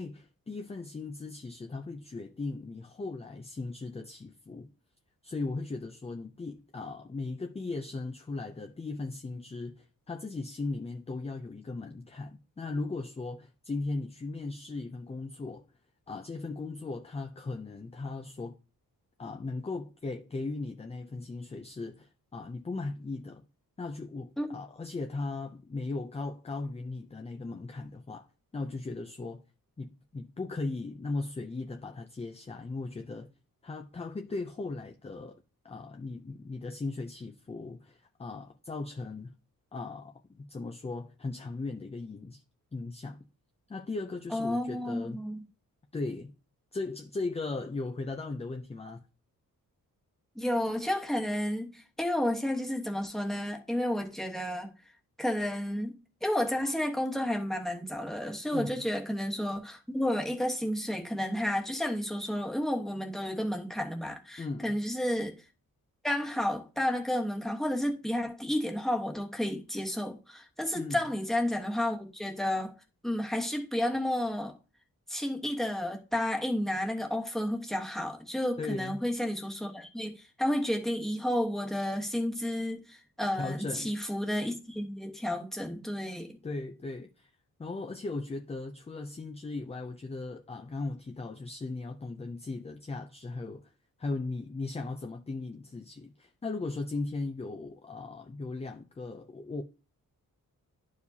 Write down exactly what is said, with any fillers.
第一份薪资其实它会决定你后来薪资的起伏，所以我会觉得说你第啊、呃、每一个毕业生出来的第一份薪资，他自己心里面都要有一个门槛。那如果说今天你去面试一份工作啊、呃，这份工作它可能它所啊、呃、能够给给予你的那一份薪水是啊、呃、你不满意的，那就我啊、呃，而且它没有高高于你的那个门槛的话，那我就觉得说。你你不可以那么随意的把它接下，因为我觉得它它会对后来的啊、呃、你你的薪水起伏啊、呃、造成啊、呃、怎么说很长远的一个影影响。那第二个就是我觉得、oh. 对这这这个有回答到你的问题吗？有，就可能，因为我现在就是怎么说呢？因为我觉得可能，因为我知道现在工作还蛮难找的，所以我就嗯觉得可能说，如果有一个薪水，可能它就像你所说的，因为我们都有一个门槛的嘛，可能嗯就是刚好到那个门槛，或者是比它低一点的话，我都可以接受。但是照嗯你这样讲的话，我觉得，嗯，还是不要那么轻易的答应拿那个 offer 会比较好，就可能对，会像你所说的，因为它会决定以后我的薪资呃起调整。伏的一些调整。对，对对，然后而且我觉得除了薪资以外，我觉得啊，刚刚我提到就是你要懂得你自己的价值，还有还有你你想要怎么定义你自己。那如果说今天有啊有两个我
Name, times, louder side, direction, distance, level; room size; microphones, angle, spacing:
voice 1, 0.0-4.7 5.2-15.6 16.1-18.6 19.2-23.4 23.8-28.3 28.5-29.4 29.8-33.3 33.6-35.4 35.6-39.3 39.7-42.4 42.7-43.2 43.7-45.2 45.9-46.3 46.7-49.0 58.5-58.7 64.4-64.7 70.7-71.0 78.6-79.0 83.3-83.9 86.4-87.3 87.6-93.7 94.0-99.6, left 3 dB, 20° left, 0.4 m, -37 dB
voice 2, 44.3-45.4 50.3-54.7 55.2-55.9 56.2-65.4 66.0-72.7 73.0-74.6 75.1-86.4, left 1 dB, ahead, 1.1 m, -31 dB
11.0 x 4.7 x 2.7 m
wide cardioid pair, 125°, 36 cm